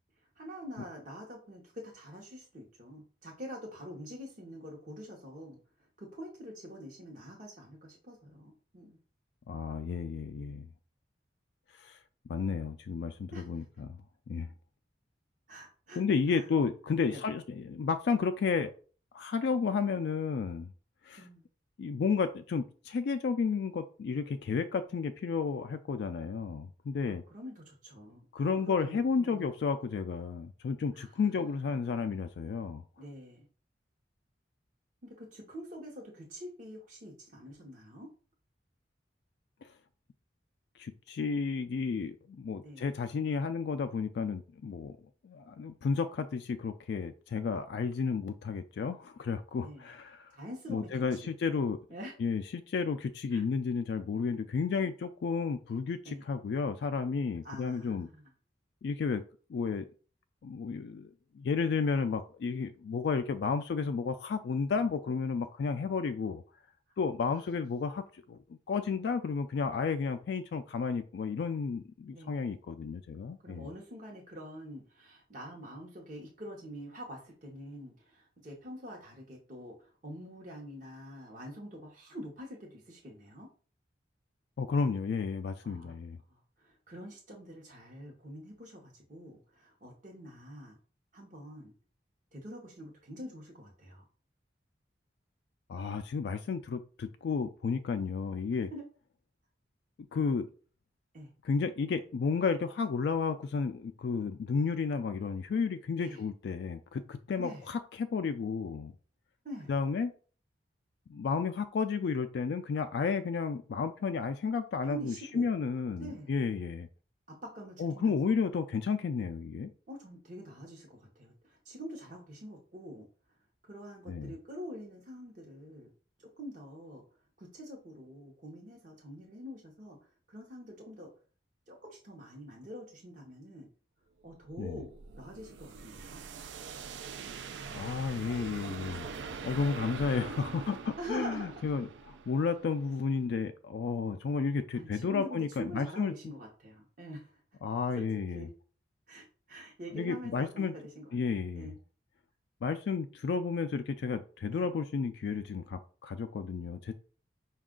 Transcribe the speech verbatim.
네. 하나하나 나 하다 보면 두 개 다 잘하실 수도 있죠. 작게라도 바로 움직일 수 있는 거를 고르셔서 그 포인트를 집어내시면 나아가지 않을까 싶어서요. 음. 아 예예예. 맞네요. 지금 말씀 들어보니까. 예. 근데 이게 또 근데 설 네네. 막상 그렇게 하려고 하면은 음. 이 뭔가 좀 체계적인 것 이렇게 계획 같은 게 필요할 거잖아요. 어 근데 그러면 더 좋죠. 그런 걸 해 그렇게 본 적이 음. 없어 갖고 제가. 저는 좀 즉흥적으로 아. 사는 사람이라서요. 네. 근데 그 즉흥 속에서도 규칙이 혹시 있진 않으셨나요? 규칙이 뭐 제 네. 자신이 하는 거다 보니까는 뭐 아 분석하듯이 그렇게 제가 알지는 못하겠죠. 그래 갖고 네. 뭐 자연스러운 제가 규칙. 실제로 예. 예 실제로 규칙이 있는지는 잘 모르겠는데 굉장히 쪼끔 네. 불규칙하고요 사람이. 그다음에 좀 아. 이렇게 왜 왜 뭐 예를 들면은 막 이게 뭐가 이렇게 마음속에서 뭐가 확 온다 뭐 그러면은 막 그냥 해 버리고 또 마음속에서 뭐가 확 저 꺼진다 그러면 그냥 아예 그냥 팽이처럼 가만히 있고 막 이런 네. 성향이 있거든요 제가. 그럼 예. 어느 순간에 그런 나 마음속에 이끌어짐이 확 왔을 때는 이제 평소와 다르게 또 업무량이나 완성도가 확 높아질 때도 있으시겠네요? 어 그럼요. 예예. 맞습니다. 아. 예. 그런 시점들을 잘 고민해 보셔 가지고 '어땠나.' 한번 되돌아보시는 것도 굉장히 좋으실 것 같아요. 아 지금 말씀 들어 듣고 보니깐요. 이게 그 예. 굉장히 이게 뭔가 이렇게 확 올라와 갖고선 그 능률이나 막 이런 효율이 굉장히 네. 좋을 때 그 그때 막 네. 확 해 버리고 네. 그다음에 마음이 확 꺼지고 이럴 때는 그냥 아예 그냥 마음 편히 아예 생각도 안 편히 하고 쉬고. 쉬면은 네. 예예. 압박감을 어 그럼 줄이면서. 오히려 더 괜찮겠네요 이게. 어 저는 되게 나아지실 것 같아요. 지금도 잘하고 계신 것 같고 그러한 네. 것들을 끌어올리는 상황들을 쪼끔 더 구체적으로 고민해서 정리를 해 놓으셔서 그런 상황들 쪼금 더 쪼끔씩 더 많이 만들어 주신다면은 어 네. 더 나아지실 것 같은데요. 아 예예예. 어 너무 감사해요. 제가 몰랐던 부분인데 어 정말 이렇게 되 아니 지금으로도 되돌아보니까 충분히 잘하고 말씀을 계신 것 같아요. 예. 아 예예. 솔직히. 얘기를 이게 하면서 말씀을 이해가 되신 것 같아요. 예예예. 예. 말씀 들어보면서 이렇게 제가 되돌아볼 수 있는 기회를 지금 가 가졌거든요. 제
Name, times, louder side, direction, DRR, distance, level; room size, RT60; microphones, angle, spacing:
voice 1, 0.4-5.6 6.0-9.0 13.3-13.5 15.5-16.0 16.3-16.5 17.1-17.2 21.2-21.5 27.1-29.5 30.9-31.2 31.6-31.8 33.0-33.4 35.0-38.1 42.6-42.8 49.6-49.9 50.3-51.3 51.9-52.1 53.3-53.4 56.0-56.3 57.4-58.2 67.3-67.5 72.1-72.5 73.4-83.5 85.6-86.0 86.3-90.8 91.1-91.7 92.3-94.0 98.7-98.8 101.1-101.3 106.0-106.3 107.4-107.7 109.4-109.7 114.8-115.5 116.0-116.4 117.3-118.4 119.9-123.0 123.6-125.9 126.2-127.0 127.4-130.0 130.3-131.1 131.7-133.7 134.2-134.9 135.1-136.2 141.0-141.6 144.7-147.4 148.0-148.1 148.3-148.5 149.1-151.2 151.5-151.7 154.5-154.7, equal, 45° right, -1 dB, 0.8 m, -46 dB
voice 2, 9.5-10.7 11.7-12.0 12.3-14.0 14.3-14.5 16.0-18.7 19.1-20.7 21.0-21.2 21.8-27.2 28.3-32.8 39.6-39.7 40.8-45.0 45.2-50.3 50.7-51.8 52.2-58.1 58.8-59.2 59.5-59.8 60.4-61.1 61.3-66.4 67.0-68.4 68.7-73.7 84.6-86.2 95.7-98.7 100.1-100.5 101.4-108.9 109.7-110.1 111.1-116.9 117.8-119.7 124.1-124.3 134.6-134.8 137.7-139.1 139.4-146.1 147.6-148.5 149.9-150.7 151.1-151.7 152.6-156.9, left 5 dB, 65° left, 9 dB, 0.3 m, -32 dB
sound 1, 134.3-143.2, right 5 dB, 75° right, 0.4 m, -43 dB
5.1 x 2.3 x 3.7 m, 0.39 s
head